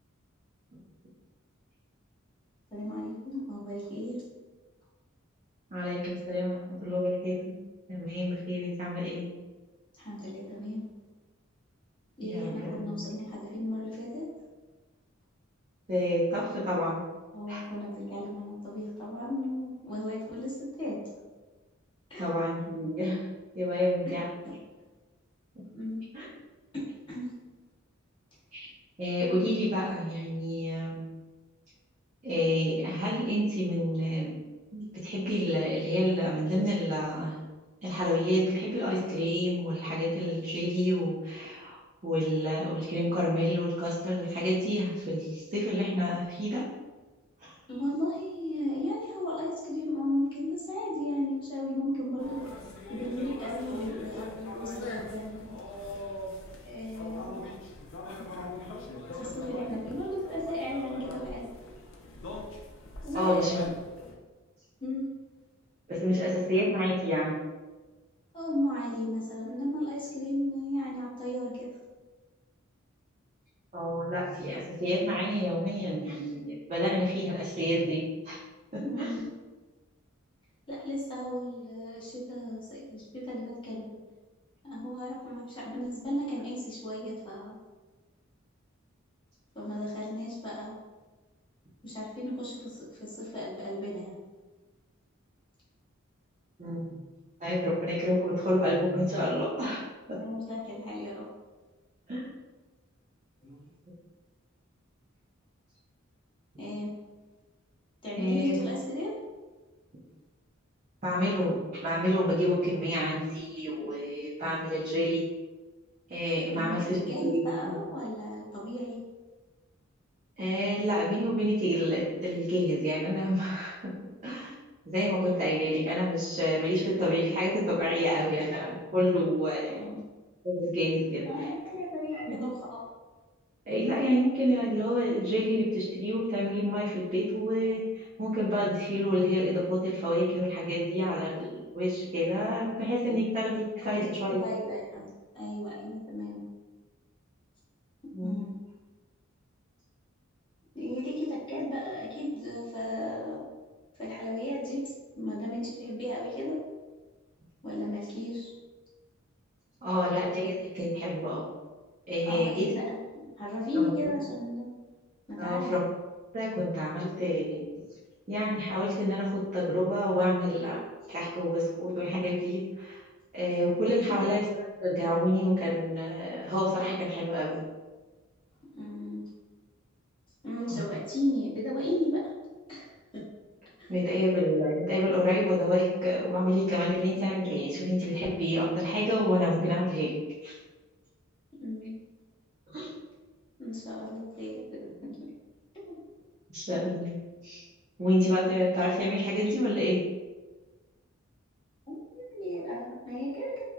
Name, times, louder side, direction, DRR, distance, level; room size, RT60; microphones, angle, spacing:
voice 1, 2.7-4.2 10.0-10.8 12.2-14.3 16.6-16.8 17.3-21.0 22.1-22.3 24.4-24.5 25.7-26.0 27.1-27.3 46.0-46.1 47.7-52.5 52.9-55.5 56.7-57.3 59.2-61.5 63.0-63.7 64.8-65.0 68.3-71.7 78.8-79.3 80.7-84.0 84.6-87.5 89.5-90.8 91.8-94.1 100.2-101.3 103.4-103.6 106.6-106.9 108.0-109.2 116.5-119.0 129.7-130.1 131.2-132.8 143.8-144.0 144.2-145.1 145.3-146.4 148.2-148.5 150.7-153.4 154.0-154.8 155.2-156.6 157.6-158.5 162.2-163.0 163.4-164.7 165.3-165.8 174.0-174.3 178.7-179.2 180.4-182.2 182.7-182.9 183.1-183.2 183.8-183.9 191.6-192.0 193.6-195.2 195.7-196.0 201.9-203.6, left 1 dB, 25° left, -7 dB, 0.8 m, -35 dB
voice 2, 5.7-7.6 7.9-9.3 12.2-13.0 15.9-17.0 17.5-17.6 22.2-23.2 23.5-24.3 26.1-26.3 28.5-28.7 29.0-31.0 32.2-34.3 34.7-37.4 37.8-41.8 42.0-46.6 47.4-47.5 63.1-63.7 65.9-67.4 73.7-78.4 78.7-79.1 96.6-96.9 97.4-99.8 100.1-100.2 102.1-102.3 108.2-108.6 111.0-115.3 116.1-117.8 120.4-123.8 124.2-124.5 124.9-129.8 130.4-131.3 132.3-132.5 133.7-144.4 148.1-148.4 159.8-161.5 162.1-162.6 163.7-163.9 165.4-165.8 166.3-167.6 168.3-170.8 171.1-173.0 173.3-177.6 180.7-180.8 183.9-190.1 190.4-190.5 192.7-192.9 196.5-197.2 197.4-197.6 198.0-200.0, equal, 35° right, -8 dB, 0.6 m, -29 dB
sound 1, 52.2-64.1, left 2 dB, 65° left, 0.4 m, -41 dB
3.0 x 2.4 x 2.2 m, 1.2 s
head